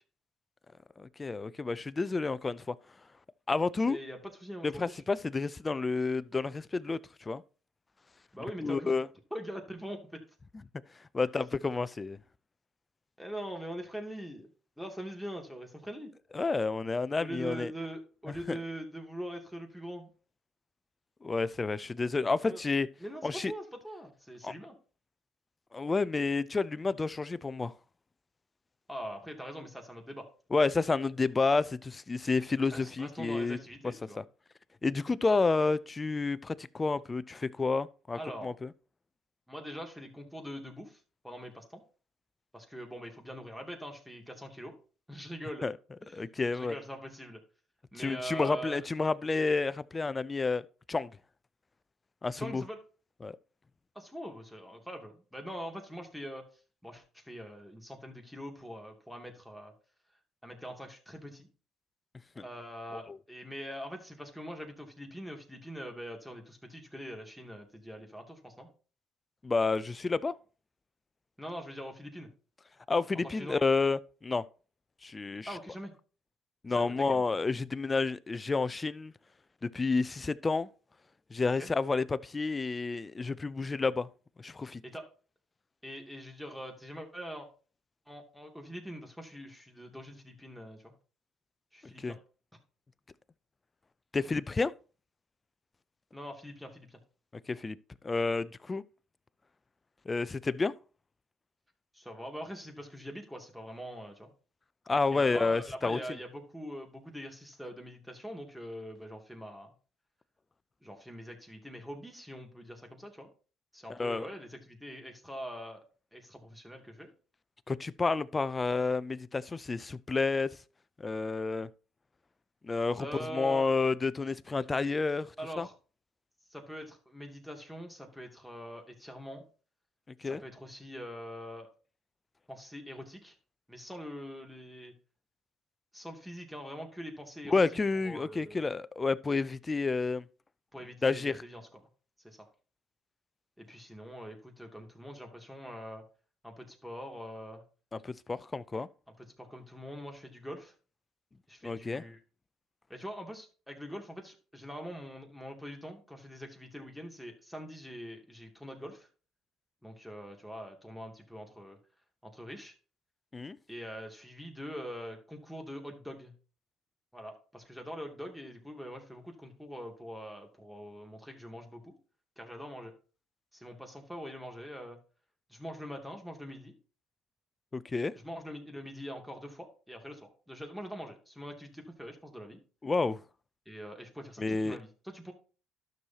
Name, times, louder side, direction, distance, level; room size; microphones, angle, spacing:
voice 1, 1.0-2.7 3.5-4.0 4.6-7.4 8.6-9.1 11.1-12.2 16.3-17.7 18.5-18.6 21.2-22.9 23.2-23.5 24.4-24.5 25.7-27.7 30.5-33.6 34.2-34.3 34.8-38.7 45.6-45.7 46.1-46.7 48.0-50.6 50.9-51.1 52.2-52.6 53.2-53.4 62.4-62.5 63.1-63.2 69.4-70.3 72.9-74.4 75.0-75.6 76.6-79.1 79.7-80.7 81.3-84.1 84.4-84.8 92.0-92.1 94.1-94.7 97.5-97.8 98.0-98.8 100.1-100.7 104.9-106.0 113.9-114.3 117.7-120.5 121.0-121.7 122.6-123.1 123.3-125.3 125.6-125.7 130.2-130.4 137.5-140.2 141.0-141.4 148.0-148.9 151.6-152.0 163.3-163.6 177.7-178.1 182.8-183.2 184.4-184.8, left 4 dB, 25° left, 0.5 m, -30 dB
voice 2, 3.8-5.0 8.3-9.0 9.3-10.2 13.2-14.5 14.8-16.1 17.2-20.1 22.4-22.6 23.0-24.8 28.9-30.3 32.7-34.2 38.2-38.5 39.5-41.8 42.5-44.7 45.1-45.7 46.0-46.2 46.5-47.4 47.9-48.8 52.4-52.8 53.9-56.4 56.8-59.7 60.4-61.5 62.3-68.7 71.4-72.3 73.2-73.6 75.5-75.9 76.8-77.2 81.6-81.7 84.8-85.0 85.8-87.5 88.1-90.9 91.7-92.2 96.1-97.0 101.9-104.3 105.1-109.7 110.8-113.3 113.7-115.8 116.1-117.1 123.0-123.7 125.4-125.7 126.5-129.4 130.2-131.7 132.5-133.4 133.7-134.9 135.9-137.6 138.0-138.6 140.7-141.7 142.2-142.5 143.6-146.0 146.4-147.6 149.2-150.7 151.5-152.2 152.9-159.1 159.8-161.8 162.2-162.7 163.7-166.3 167.1-171.9 172.4-172.9 173.5-175.0 175.5-176.8 178.2-182.6 183.7-185.3, equal, ahead, 2.6 m, -43 dB
12.0 x 6.4 x 2.9 m
supercardioid pair, 65°, 0 cm